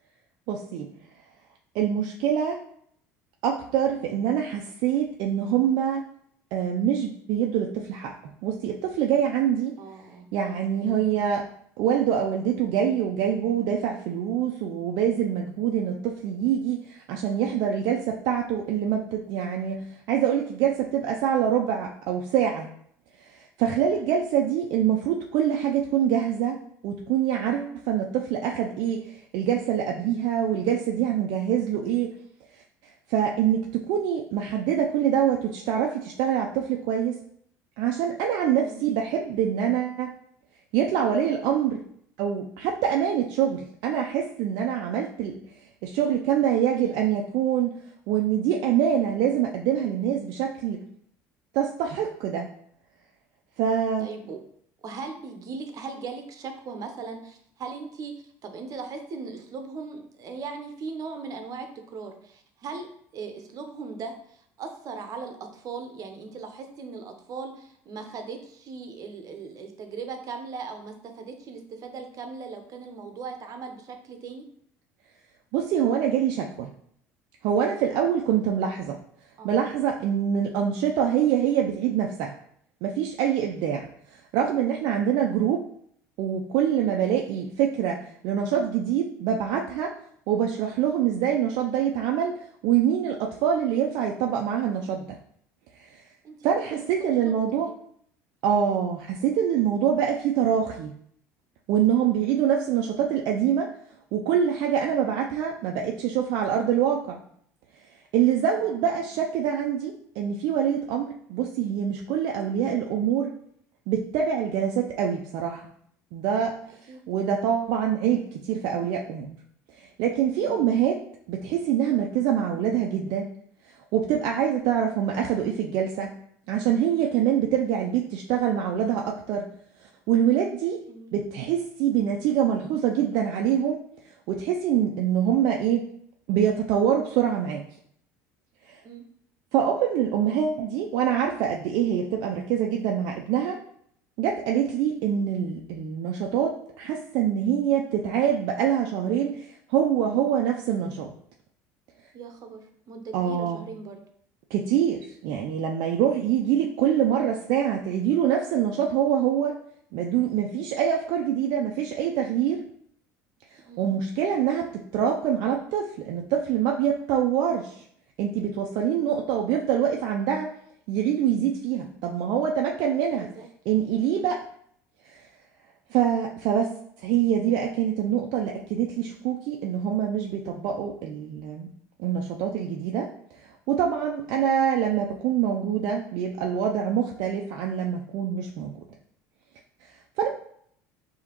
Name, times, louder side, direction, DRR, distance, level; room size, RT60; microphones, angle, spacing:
voice 1, 0.5-0.9 1.7-2.6 3.4-6.0 6.5-8.1 8.4-9.7 10.3-11.4 11.8-22.7 23.4-26.6 26.8-32.2 33.1-37.1 37.8-40.1 40.7-41.8 42.2-45.4 45.8-47.8 48.1-50.8 51.5-52.5 53.6-54.1 75.5-76.7 77.4-79.0 79.4-82.3 82.8-85.6 86.2-89.9 90.3-92.3 92.6-95.2 95.8-95.9 96.4-97.7 98.4-101.0 101.7-103.7 104.1-107.2 108.1-113.3 113.9-115.7 116.1-116.6 117.1-119.4 119.8-121.0 121.3-123.3 123.9-126.1 126.5-129.5 129.8-130.8 131.1-133.8 134.3-135.9 136.3-137.6 138.7-138.8 139.5-143.6 144.2-151.1 153.1-153.7 154.5-159.5 159.9-162.6 163.5-167.8 168.2-170.5 170.9-173.3 173.7-174.4 175.1-175.2 175.9-176.7 177.0-181.7 182.0-183.1 183.7-188.8 190.2-190.3, right 9 dB, 65° right, 1 dB, 0.5 m, -25 dB
voice 2, 9.8-10.3 10.8-11.0 23.9-24.6 38.6-38.8 46.8-47.0 54.0-54.4 54.8-58.1 58.4-62.9 63.1-74.4 79.4-79.7 86.8-87.0 96.2-97.7 108.6-108.7 110.9-111.0 116.9-117.0 117.6-117.8 120.4-120.6 130.9-131.2 138.8-139.1 152.1-152.6 152.9-154.0 163.6-164.0 173.2-173.5 174.2-174.3, right 4 dB, 50° right, 6 dB, 0.8 m, -39 dB
4.8 x 2.8 x 3.0 m, 0.66 s
hypercardioid pair, 75°, 8 cm